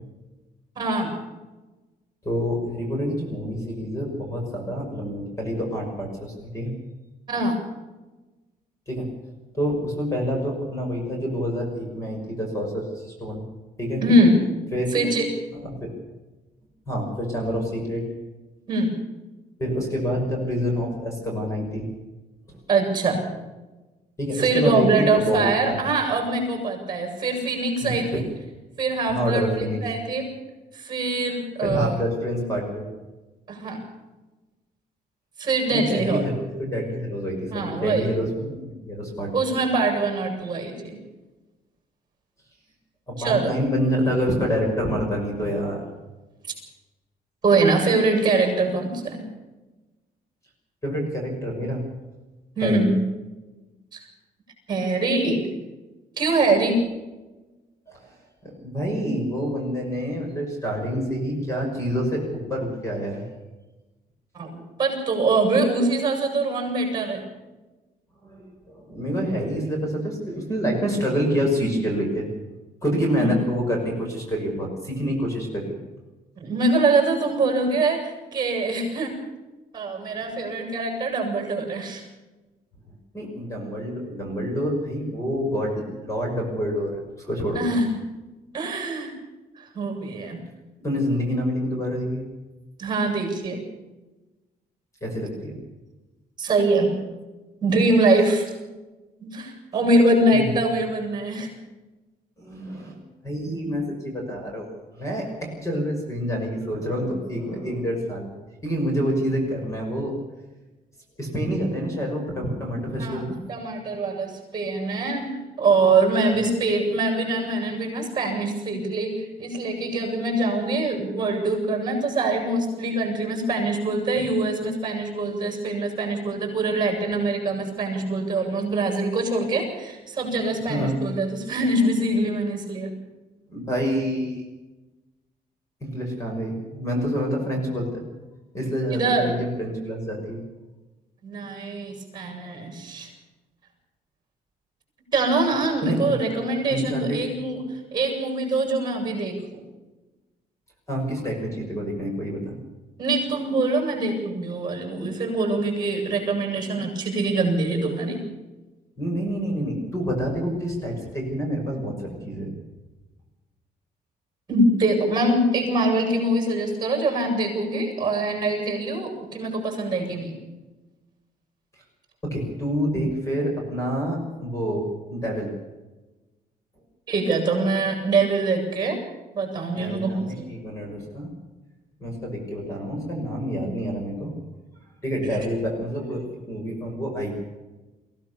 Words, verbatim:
हाँ। तो Harry Potter की जो मूवी सीरीज है बहुत ज़्यादा लंबी होती है, पहली तो आठ पार्ट से उसके, ठीक है। हाँ। ठीक है। तो उसमें पहला तो अपना वही था जो दो हज़ार एक में आई थी, द सॉर्सरर्स स्टोन। ठीक है। हम्म। फिर फिर चे- हाँ फिर हाँ फिर चैम्बर ऑफ सीक्रेट। हम्म। फिर उसके बाद द प्रिजन ऑफ एस्कबान आई थी। अच्छा। ठीक है, उसके फिर बाद आई थी गॉबलेट ऑफ फायर, गॉबलेट। हाँ अब मेरे को पता है, फिर फिनिक्स आई थी। फिर फिर हाफ हाँ, order blood of Prince Phoenix. आए थे। फिर फिर हाफ आ, ब्लड प्रिंस पार्ट टू। हाँ, फिर नहीं, डेथली डेडली हॉल। हेलोस, फिर डेडली हेलोस आई थी, सॉरी, हाँ डेडली वही, हेलोस में डेडली हेलोस पार्ट वन। उसमें पार्ट वन और टू आई थी। अब पार्ट चलो, नाइन बन जाता अगर उसका डायरेक्टर मरता नहीं तो यार। कोई ना, फेवरेट कैरेक्टर कौन सा है? फेवरेट कैरेक्टर मेरा हैरी। हम्म। हैरी। क्यों हैरी? भाई वो बंदे ने मतलब स्टार्टिंग से ही क्या चीजों से ऊपर उठ के आया है। हाँ, पर तो अबे उस हिसाब से तो रॉन बेटर है। मेरे को हैरी इसलिए पसंद है, उसने उसने लाइफ में स्ट्रगल किया उस चीज के लेके। खुद की मेहनत को वो करने की कोशिश करी है, बहुत सीखने की कोशिश करी है। मेरे को लगा था तुम बोलोगे कि अ, मेरा फेवरेट कैरेक्टर डम्बलडोर है। नहीं, डम्बल डम्बलडोर भाई वो गॉड लॉर्ड डम्बलडोर है, उसको छोड़ दो। वो भी है। तूने जिंदगी ना मिलेगी दोबारा देखी है? हाँ देखिए। कैसी लगती है? सही है। Dream life. अमीर बनना है, इतना अमीर बनना है। भाई मैं सच्ची बता रहा हूँ, मैं एक्चुअल में स्पेन जाने की सोच रहा हूँ तो एक एक डेढ़ साल में, क्योंकि मुझे वो चीजें करना है। वो स्पेन ही जाते हैं ना शायद, वो टम- टमाटो फेस्टिवल हाँ, में। टमाटर वाला स्पेन है। और मैं भी स्पेन, मैं भी ना, मैंने भी ना स्पेनिश सीख ली। इसलिए कि अभी मैं जाऊंगी वर्ल्ड टूर करना, तो सारे मोस्टली कंट्री में स्पेनिश बोलते हैं, यूएस में स्पेनिश बोलते हैं, स्पेन में स्पेनिश बोलते हैं, पूरे लैटिन अमेरिका में स्पेनिश बोलते हैं, ऑलमोस्ट ब्राजील को छोड़ के सब जगह स्पेनिश हाँ बोलते हैं, तो स्पेनिश भी सीख ली मैंने इसलिए। भाई, इंग्लिश कहाँ गई? मैंने तो सुना था फ्रेंच बोलते हैं, इसलिए ज्यादातर इधर लड़कियां फ्रेंच क्लास जाती है। नहीं, स्पेनिश। चलो ना, मेरे तूने को रिकमेंडेशन दो, अनचार्टेड। एक मू, एक मूवी दो जो मैं अभी देखूं। हाँ, किस टाइप में चाहिए तेरे को देखने को, ये बता। नहीं तुम बोलो, मैं देख लूंगी वो वाली मूवी, फिर बोलोगे कि रिकमेंडेशन अच्छी थी कि गंदी थी तुम्हारी। नहीं नहीं नहीं नहीं नहीं, तू बता तेरे को किस टाइप से देखनी है ना, मेरे पास बहुत सारी चीजें हैं। देखो मैम, एक मार्वल की मूवी सजेस्ट करो जो मैं देखूंगी, और एंड आई टेल यू कि मेरे को पसंद आएगी नहीं। ओके, तू देख फिर अपना वो डेविल। ठीक है, तो मैं डेविल देख के बताऊंगी मेरे डेविल को नाम है, पसंद। एक मिनट उसका, मैं उसका देख के बता रहा हूँ, उसका नाम याद नहीं आ रहा मेरे को। ठीक है, डेविल मतलब एक मूवी वो आई,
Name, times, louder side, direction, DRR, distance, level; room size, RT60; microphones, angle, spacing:
voice 1, 0.8-1.1 7.3-7.5 14.0-14.4 14.9-15.3 18.7-18.9 22.7-23.2 24.3-28.2 28.8-30.3 30.7-31.9 33.5-33.8 35.4-36.2 37.5-38.1 39.3-41.0 43.2-43.5 47.4-49.2 52.6-53.0 53.9-54.0 54.7-55.4 56.2-56.8 64.3-67.2 73.1-73.3 76.4-79.1 79.7-82.0 87.5-87.9 88.5-89.1 89.6-90.4 92.8-93.6 96.4-96.9 97.6-98.5 99.2-101.5 113.0-113.2 113.5-132.9 138.9-139.3 141.2-143.1 145.1-149.6 153.0-158.2 164.5-170.3 177.1-179.0 179.3-180.5 185.3-185.4, right 2 dB, 25° right, 3 dB, 7.4 m, -23 dB
voice 2, 2.2-6.7 8.9-9.1 9.5-13.4 13.8-14.0 14.7-14.9 15.5-15.9 16.9-18.0 19.6-21.9 22.5-22.6 24.2-25.8 27.8-28.0 29.1-29.8 31.6-32.9 35.7-39.3 43.1-45.8 50.8-51.8 52.6-52.8 57.9-58.1 58.4-62.2 62.5-63.2 68.2-72.3 72.8-75.8 83.1-87.6 90.8-92.3 95.0-95.5 100.3-100.5 102.4-104.7 104.9-108.4 108.6-110.2 111.2-113.4 130.7-131.0 133.5-134.4 135.8-138.0 138.5-140.4 145.8-146.2 146.7-147.2 150.9-152.6 159.0-162.5 172.2-175.5 179.7-181.3 182.0-184.3 185.0-187.3, equal, 20° left, 1 dB, 5.9 m, -27 dB
23.5 x 16.5 x 7.0 m, 1.1 s
cardioid pair, 160°, 16 cm